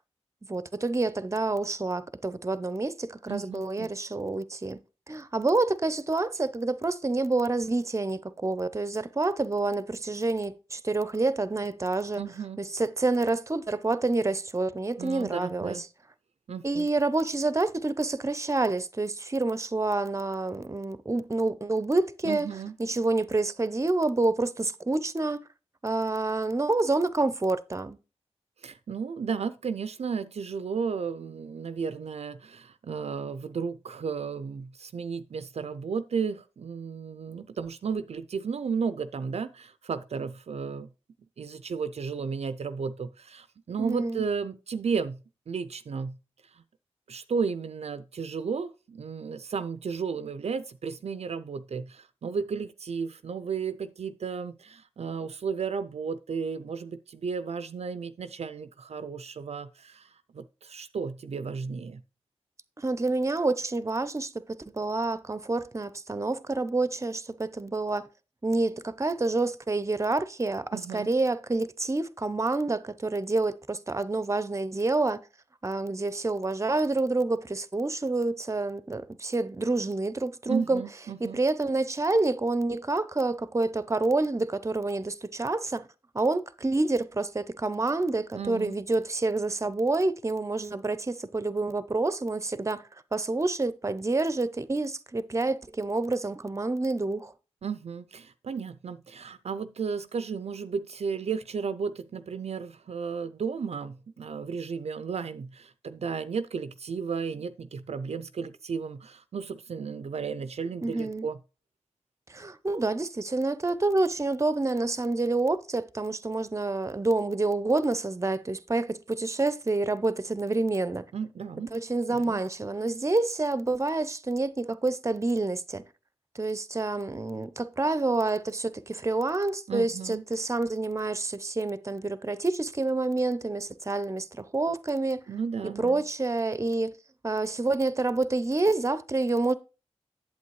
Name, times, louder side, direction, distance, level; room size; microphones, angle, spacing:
voice 1, 0.5-4.8 5.1-12.2 12.6-15.8 16.6-22.5 22.8-25.4 25.8-28.0 43.8-44.2 62.8-68.1 68.4-75.2 75.6-80.8 81.2-85.9 86.1-92.8 93.1-97.3 110.8-111.2 112.3-121.0 121.7-125.8 126.3-135.2 135.8-136.9 137.2-139.5, right 2 dB, 25° right, 0.6 m, -28 dB
voice 2, 3.3-3.9 12.2-12.6 15.0-15.8 16.5-16.9 22.2-22.7 28.6-40.9 41.4-45.2 45.5-46.2 46.5-46.6 47.1-62.0 70.7-71.1 80.5-81.4 88.3-88.8 97.6-111.4 121.1-121.7 122.1-122.4 129.7-130.2 135.3-136.0, right 5 dB, 70° right, 0.4 m, -33 dB
8.4 x 7.7 x 3.1 m
cardioid pair, 55°, 11 cm